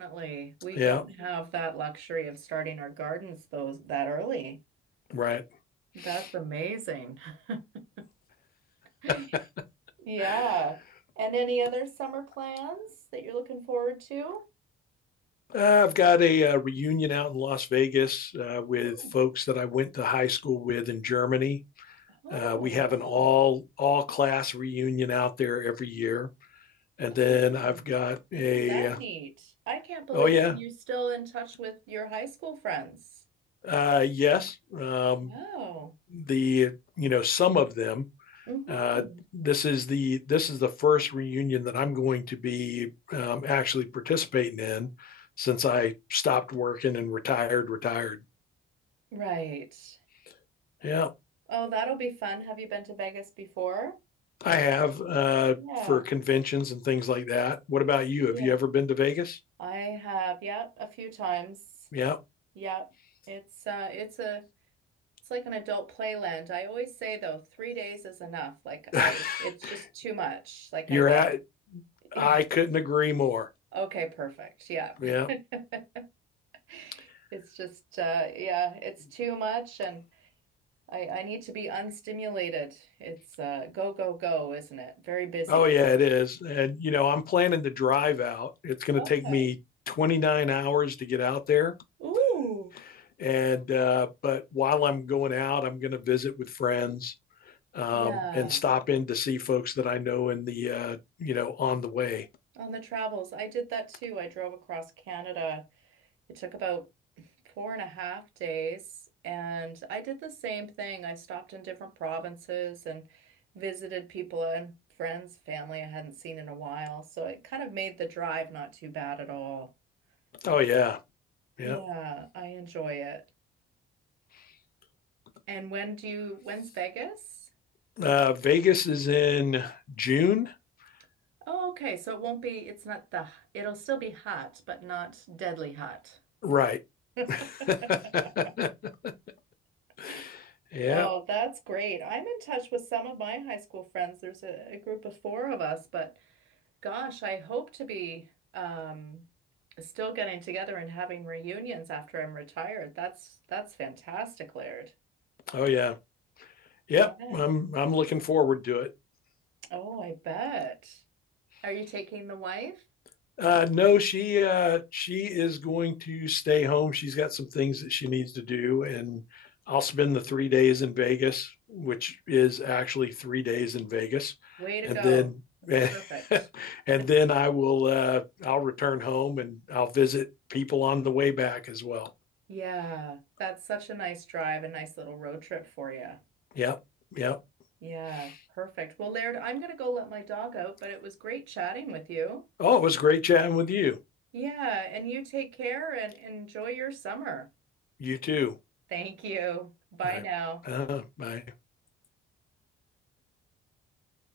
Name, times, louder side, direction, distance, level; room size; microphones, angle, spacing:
voice 1, 0.0-4.6 5.9-8.1 9.0-9.3 10.0-10.8 11.2-14.5 18.7-19.1 22.2-23.3 27.2-27.9 28.3-33.0 35.2-35.9 38.5-39.2 49.1-50.0 51.5-54.0 55.5-56.0 58.3-58.6 59.6-61.6 62.6-62.9 63.3-64.5 65.3-71.3 72.1-72.4 73.7-76.1 76.7-80.0 80.9-85.7 89.0-89.5 92.0-92.7 97.9-98.6 102.5-105.7 106.3-106.9 107.6-108.8 109.2-113.3 113.5-114.7 115.0-119.7 121.6-123.2 125.5-127.2 131.5-136.2 137.2-137.9 140.0-140.3 140.9-146.1 146.8-148.3 148.5-149.2 149.8-154.9 156.9-157.3 159.7-161.0 161.6-162.8 174.6-175.3 175.9-176.2 182.5-186.2 187.8-192.4 194.3-197.5 198.9-200.6, right 6 dB, 90° right, 0.7 m, -35 dB
voice 2, 5.1-5.4 6.0-6.3 9.1-9.4 10.2-10.5 15.5-21.6 21.9-22.0 22.3-26.3 27.0-29.0 30.1-30.6 33.6-35.3 36.1-38.1 38.3-39.0 39.3-48.2 50.8-51.1 54.4-55.6 55.8-59.4 61.9-62.2 68.9-69.8 70.9-71.4 71.7-71.8 72.1-73.5 75.0-75.3 85.5-89.6 89.9-91.7 93.2-97.1 97.7-102.3 120.4-121.0 121.6-121.8 128.0-130.5 136.4-136.8 137.3-138.7 140.0-141.1 155.5-156.0 156.4-156.5 156.9-158.9 163.4-175.3 175.7-180.2 180.5-182.1 186.6-186.8 187.1-187.4 188.1-188.4 192.6-194.0 198.0-198.6 200.1-200.2 200.7-201.4, left 7 dB, 50° left, 0.5 m, -26 dB
3.0 x 2.5 x 2.2 m
cardioid pair, 90°, 20 cm